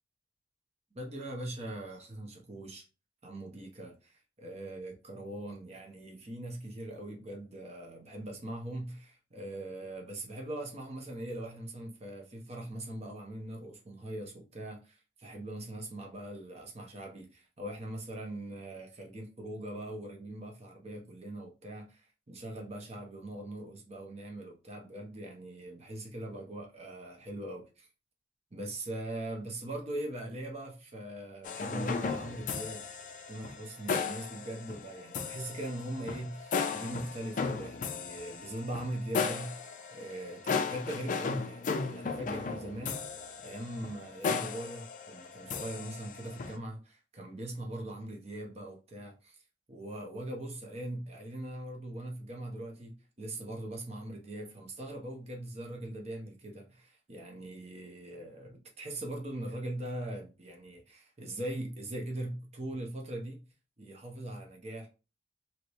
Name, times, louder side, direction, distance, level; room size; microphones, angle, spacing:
voice 1, 0.9-2.8 3.2-27.9 28.5-32.8 33.3-43.0 43.4-49.4 49.7-63.4 63.8-64.9, right 1 dB, 35° right, 0.9 m, -41 dB
sound 1, 31.4-46.6, left 5 dB, 45° left, 0.4 m, -36 dB
3.0 x 2.8 x 3.0 m
head